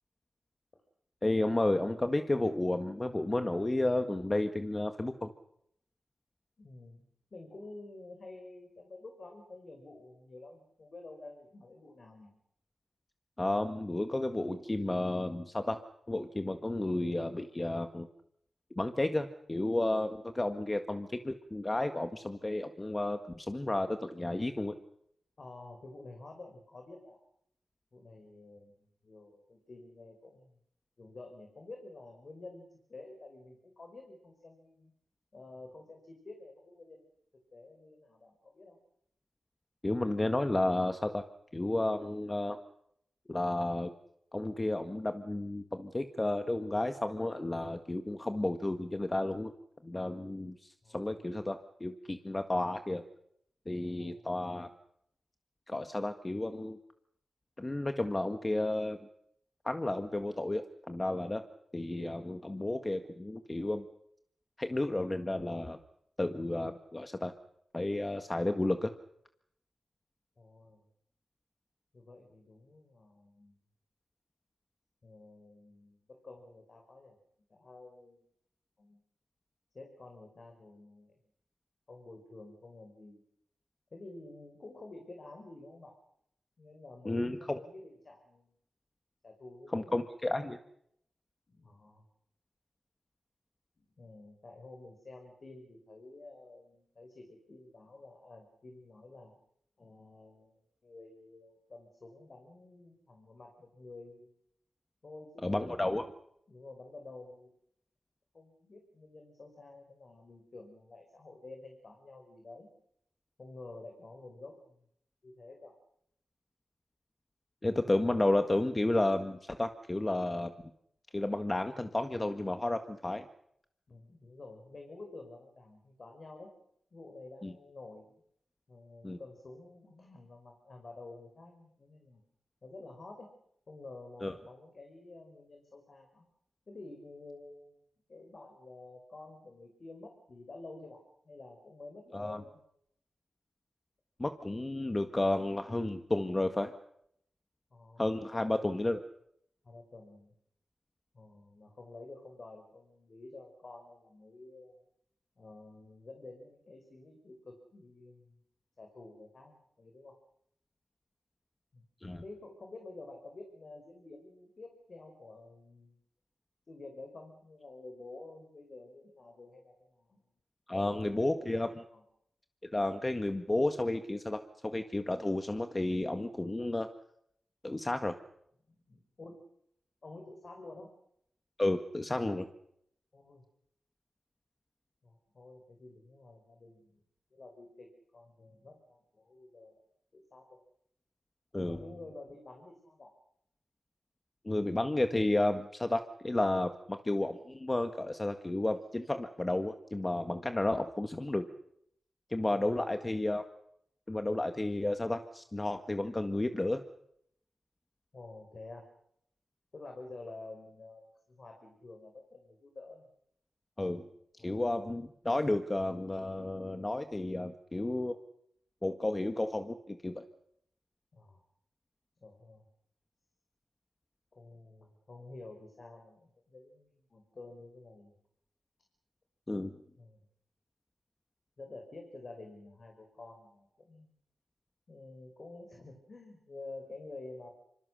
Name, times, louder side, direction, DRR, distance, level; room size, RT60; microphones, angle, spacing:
voice 1, 1.2-5.3 13.4-18.1 18.8-24.8 39.8-41.2 41.5-42.6 43.3-43.9 44.3-49.5 49.8-53.0 53.6-54.7 55.7-56.8 57.6-59.0 59.6-61.4 61.7-63.8 64.6-65.8 66.2-67.3 67.7-68.9 87.0-87.6 89.7-90.6 105.4-106.0 117.6-120.5 121.1-123.2 127.4-127.5 129.0-129.2 134.2-134.3 142.1-142.4 144.2-146.7 148.0-149.0 162.0-162.2 170.7-171.7 172.6-176.9 177.6-178.1 181.6-182.5 191.5-191.8 194.4-201.5 202.3-203.4 204.1-206.8 213.8-214.0 214.4-218.2 218.8-220.2 229.5-229.7, left 2 dB, 25° left, 7 dB, 1.7 m, -32 dB
voice 2, 6.6-7.0 7.3-12.3 25.4-27.2 27.9-30.6 31.0-34.9 35.3-37.1 37.5-38.8 50.8-51.3 54.0-54.3 70.4-70.8 71.9-73.6 75.0-77.2 77.5-78.2 78.8-79.0 79.7-81.1 81.9-83.2 83.9-85.9 86.6-88.6 89.2-90.0 91.5-92.0 93.8-99.4 99.8-104.3 105.0-106.0 106.5-107.5 108.3-112.7 113.4-114.8 115.2-115.8 123.9-126.5 126.9-128.1 128.7-132.2 132.6-133.3 133.7-136.2 136.7-137.8 138.1-142.6 147.7-148.7 149.6-150.3 151.1-154.8 155.4-158.4 158.8-160.1 161.7-161.8 162.2-166.0 166.7-170.2 170.7-171.4 171.9-172.0 178.7-179.4 180.0-180.9 183.1-183.4 185.0-187.0 187.3-189.8 190.1-190.6 191.5-193.1 202.5-203.0 208.1-208.9 209.7-213.1 214.4-214.6 221.1-221.4 222.2-222.6 224.3-228.1 230.0-230.2 231.6-234.1 234.9-237.5, left 2 dB, 55° left, 3 dB, 5.3 m, -50 dB
26.0 x 24.5 x 6.5 m, 0.73 s
cardioid pair, 50°, 0 cm